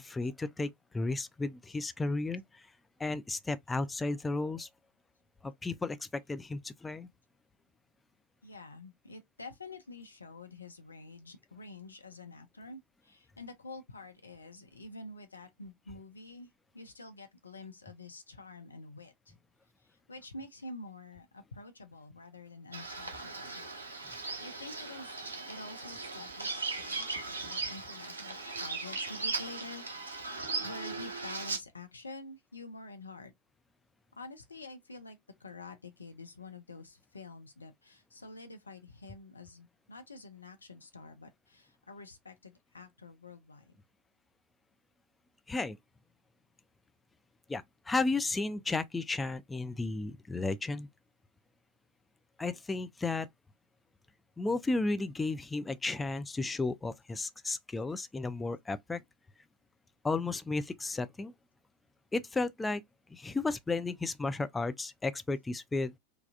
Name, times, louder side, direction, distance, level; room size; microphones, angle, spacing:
voice 1, 0.0-2.7 3.0-4.7 5.4-7.1 45.5-45.8 47.5-50.9 52.4-53.3 54.4-59.0 60.0-61.3 62.1-62.8 63.1-65.9, left 3 dB, 10° left, 0.3 m, -33 dB
voice 2, 8.4-16.5 16.7-19.4 19.8-23.6 24.2-25.2 25.5-33.3 34.1-43.7, left 2 dB, 75° left, 0.7 m, -48 dB
Bird vocalization bird call bird song, 22.7-31.6, right 3 dB, 75° right, 1.0 m, -38 dB
3.3 x 2.3 x 2.3 m
figure-of-eight pair, 90°, 0 cm